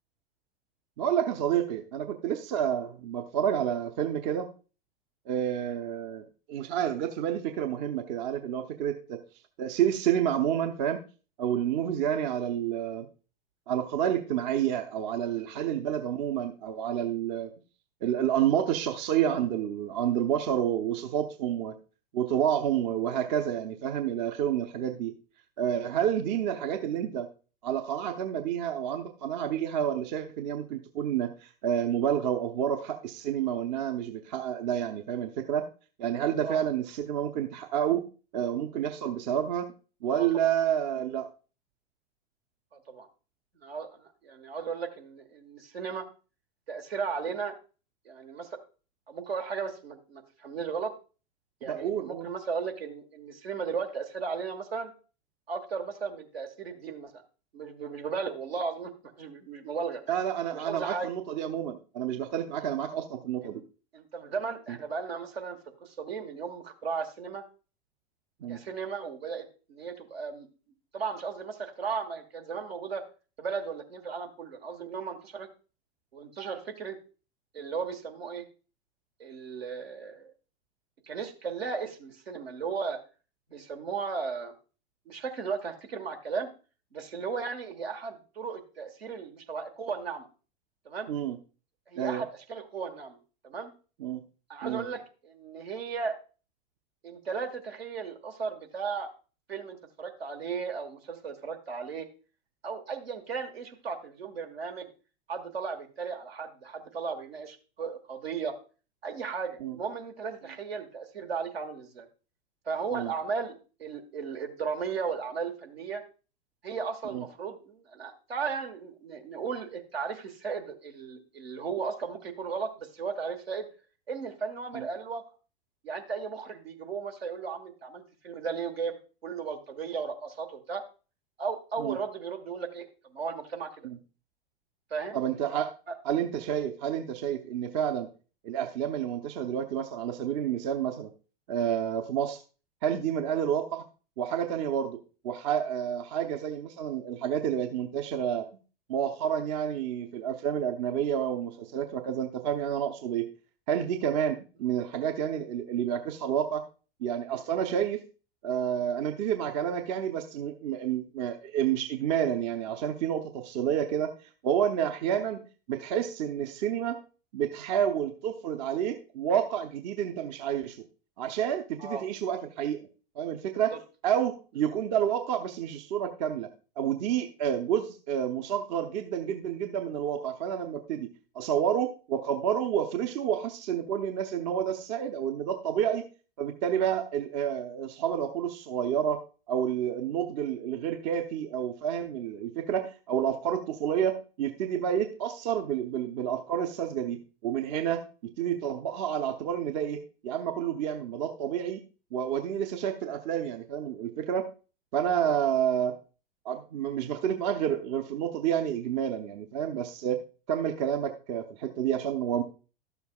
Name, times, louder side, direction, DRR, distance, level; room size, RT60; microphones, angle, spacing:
voice 1, 1.0-4.5 5.3-9.2 9.6-11.0 11.4-13.1 13.7-17.5 18.0-21.8 22.1-25.1 25.6-27.3 27.6-35.7 36.0-38.1 38.3-39.7 40.0-41.3 51.6-52.3 60.1-63.6 64.7-64.8 68.4-68.6 91.1-91.4 92.0-92.2 94.0-94.2 94.6-94.8 109.6-109.8 112.9-113.1 117.1-117.2 124.7-124.9 131.8-132.0 133.8-134.0 135.1-135.7 136.0-138.1 138.4-141.1 141.5-142.4 142.8-143.8 144.2-145.0 145.2-148.4 148.9-153.3 153.7-156.6 157.0-158.0 158.4-165.4 165.7-167.0 167.3-170.8 171.2-172.9 173.2-173.7 174.0-176.5 176.8-181.1 181.3-186.0 186.4-201.8 202.1-204.5 204.9-206.0 206.4-212.4, right 9 dB, 45° right, 6 dB, 0.7 m, -29 dB
voice 2, 43.6-46.1 46.7-47.5 48.0-48.5 49.1-50.9 51.6-54.9 55.5-57.1 57.5-58.9 59.2-60.0 60.5-61.1 63.4-63.6 63.9-67.4 68.5-70.5 70.9-73.0 73.4-75.5 76.1-77.0 77.5-78.5 79.2-80.3 81.1-83.0 83.5-84.5 85.1-86.5 86.9-90.3 90.8-91.1 91.9-93.2 93.4-93.7 94.5-96.2 97.0-99.1 99.5-102.1 102.6-104.9 105.3-108.5 109.0-112.1 112.7-113.5 113.8-116.0 116.6-123.7 124.1-125.2 125.8-129.0 129.2-130.8 131.4-133.9 134.9-135.2 171.8-172.1 173.7-173.8 205.2-205.3, right 5 dB, 75° right, 5 dB, 1.4 m, -35 dB
12.0 x 6.9 x 2.3 m, 0.34 s
figure-of-eight pair, 95°, 31 cm